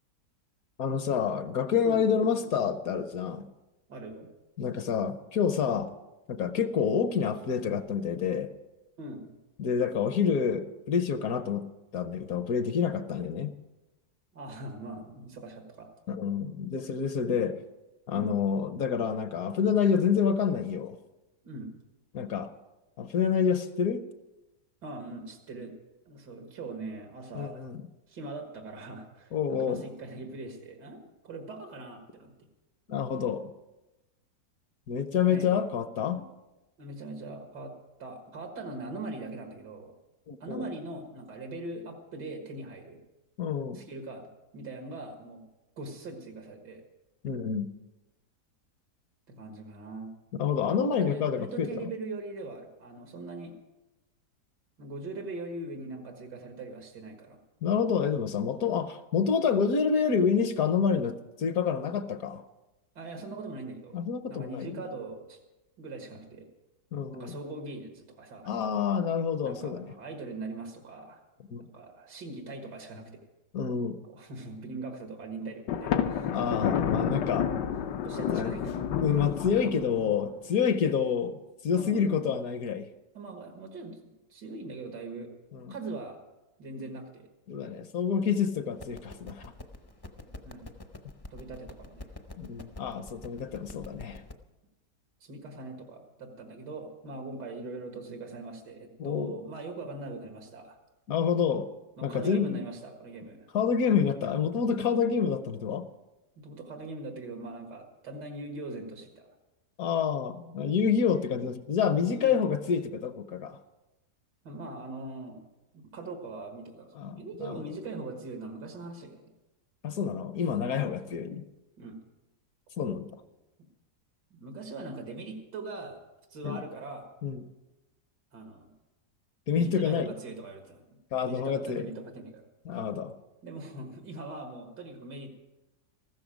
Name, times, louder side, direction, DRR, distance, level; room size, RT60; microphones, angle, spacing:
voice 1, 0.8-3.4 4.6-5.9 6.3-8.5 9.6-11.6 11.9-13.5 16.1-17.6 18.1-21.0 22.1-22.5 23.0-24.0 27.3-27.8 29.3-29.8 32.9-33.5 34.9-36.2 40.3-40.7 43.4-43.8 47.2-47.7 50.3-51.7 57.6-62.4 63.9-64.7 66.9-67.4 68.5-69.9 71.5-71.6 73.5-74.0 76.3-77.5 78.3-78.5 79.0-81.4 81.6-82.8 85.5-85.7 87.5-89.4 92.4-94.2 99.0-99.4 101.1-101.7 102.0-102.6 103.5-105.9 109.8-113.6 117.0-117.6 119.8-121.4 122.8-123.1 126.4-126.6 127.2-127.4 129.5-130.1 131.1-131.8 132.7-133.1, left 7 dB, 65° left, 10 dB, 1.1 m, -28 dB
voice 2, 3.9-4.3 9.0-9.3 14.3-15.9 18.1-18.4 21.4-21.7 24.8-25.7 26.1-27.6 28.1-32.3 35.3-35.5 36.1-36.2 36.8-37.7 38.0-39.9 40.4-43.0 43.7-44.3 44.5-45.4 45.8-46.8 49.3-50.1 50.9-53.5 54.8-57.4 63.0-64.0 64.3-65.4 65.8-66.5 67.1-68.5 69.4-71.2 71.7-73.1 74.1-76.3 78.0-78.9 81.7-82.4 83.1-84.0 84.3-85.3 85.7-86.2 86.6-87.3 90.3-90.7 91.3-92.1 95.2-100.8 102.0-103.5 106.4-109.3 112.1-112.5 114.4-115.4 115.7-119.3 120.7-120.9 121.8-122.0 124.3-126.0 126.3-127.1 128.3-128.7 129.5-130.8 131.2-132.4 133.4-135.3, right 2 dB, 90° right, 3 dB, 2.2 m, -41 dB
Thunder, 75.7-80.2, left 8 dB, 90° left, 1.4 m, -30 dB
sound 1, 88.8-94.3, left 2 dB, 30° left, 0.4 m, -47 dB
14.5 x 13.5 x 5.1 m, 1.0 s
omnidirectional pair, 1.8 m